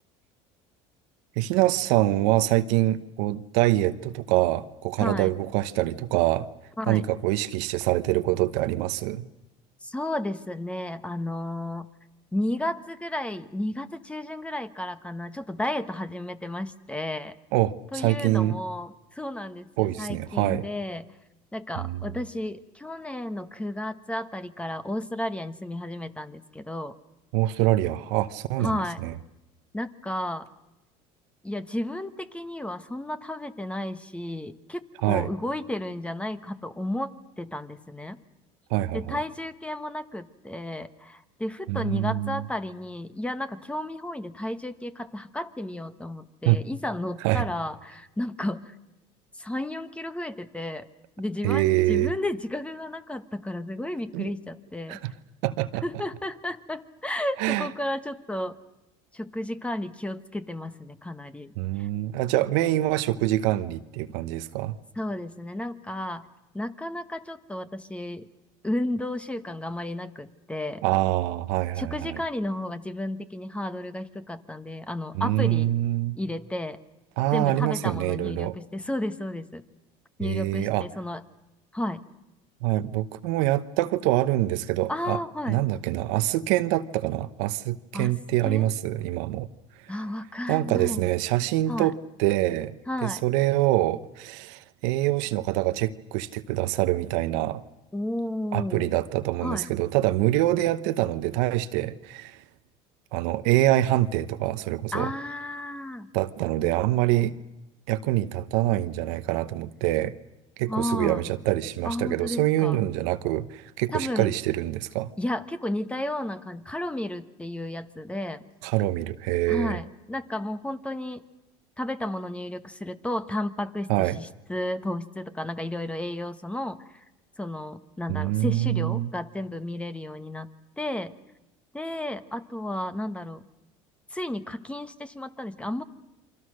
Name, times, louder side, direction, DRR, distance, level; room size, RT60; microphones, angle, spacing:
voice 1, 1.4-6.5 6.9-9.3 17.5-18.6 19.8-20.7 21.8-22.1 27.3-29.1 35.0-35.3 38.7-39.2 41.7-42.4 46.4-46.6 47.2-47.4 51.4-52.1 54.1-54.3 54.9-55.1 55.4-55.8 57.4-57.7 61.6-64.8 70.8-72.2 75.2-76.2 77.2-78.5 80.2-80.8 82.6-85.2 85.5-89.5 90.5-97.6 98.5-102.4 103.1-105.1 106.1-107.3 107.9-110.1 110.6-115.1 118.6-119.8 123.9-124.2 128.1-129.1, right 15 dB, 80° right, 11 dB, 1.0 m, -25 dB
voice 2, 5.0-5.3 6.8-7.0 9.8-11.9 12.3-17.3 17.9-21.1 21.5-27.0 28.6-29.0 29.7-30.5 31.4-38.2 38.9-48.7 49.4-50.9 51.2-55.0 55.8-58.6 59.1-61.5 61.8-61.9 64.9-66.3 66.5-68.3 68.6-70.8 71.8-75.7 76.2-76.8 77.3-79.6 80.2-81.2 81.7-82.0 84.9-85.6 87.9-88.1 88.4-88.7 89.9-91.0 91.7-91.9 92.9-93.2 97.9-99.0 99.4-99.7 104.9-106.1 110.7-111.3 111.8-112.8 113.9-114.3 115.2-118.4 119.5-121.2 121.8-127.0 127.4-130.5 130.8-131.1 131.7-133.4 134.1-135.8, left 1 dB, 10° left, 11 dB, 1.3 m, -32 dB
28.5 x 24.5 x 6.5 m, 0.95 s
supercardioid pair, 105°, 15 cm